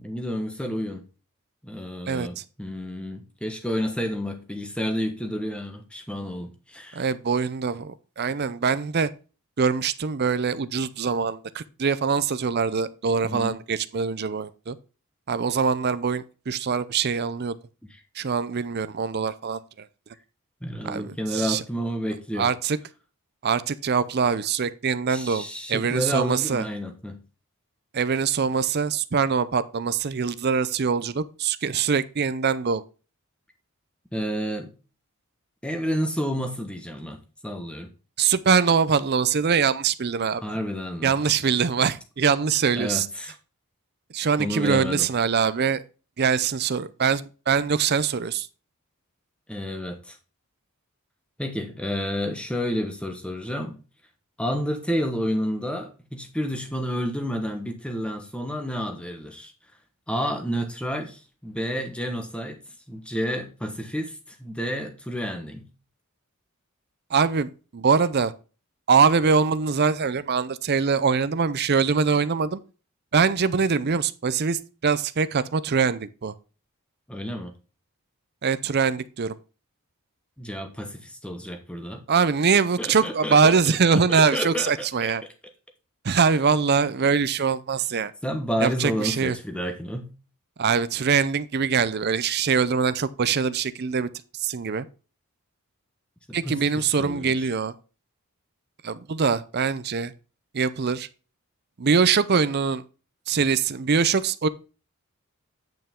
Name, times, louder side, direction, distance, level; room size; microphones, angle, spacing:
voice 1, 0.0-1.0 1.6-7.0 13.2-13.6 17.9-18.0 20.6-22.5 25.1-27.2 34.1-34.7 35.6-37.9 40.4-41.1 42.7-43.3 44.4-45.1 49.5-50.2 51.4-53.8 54.4-59.5 60.1-62.6 62.9-65.7 77.1-77.5 80.4-82.0 82.8-83.8 84.1-85.3 86.1-86.2 88.2-90.1 96.3-97.5, equal, 5° left, 1.2 m, -30 dB
voice 2, 2.1-2.4 7.0-9.1 9.6-14.8 15.3-17.6 18.2-19.6 20.8-21.6 22.4-22.8 23.4-26.6 27.9-32.8 38.2-40.4 41.0-43.1 44.1-45.8 46.2-48.5 67.1-68.3 68.9-72.6 73.1-76.3 78.4-79.4 82.1-85.2 86.0-88.1 88.6-89.4 90.6-94.1 94.4-94.9 96.3-97.7 98.8-100.1 100.5-101.1 101.8-102.8 103.3-104.5, right 5 dB, 45° right, 0.5 m, -23 dB
9.1 x 5.5 x 3.6 m
head